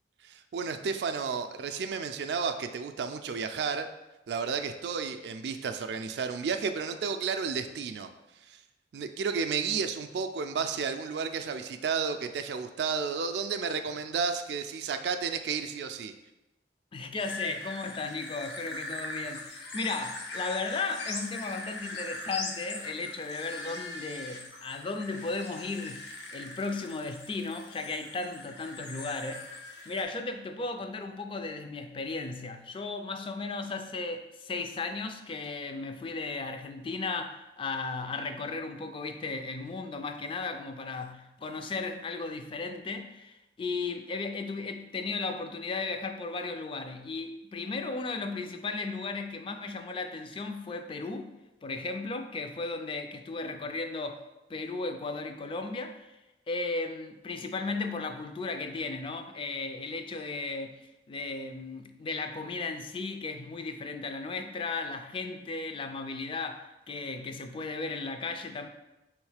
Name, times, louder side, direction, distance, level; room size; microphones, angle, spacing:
voice 1, 0.2-3.9 4.3-8.1 8.4-8.6 8.9-16.1, right 5 dB, 65° right, 0.3 m, -32 dB
voice 2, 16.9-29.6 29.9-51.3 51.6-54.2 54.5-56.2 56.5-68.7, left 3 dB, 30° left, 0.3 m, -35 dB
sound 1, 17.2-30.0, left 2 dB, 70° left, 0.7 m, -41 dB
3.5 x 3.2 x 4.8 m
head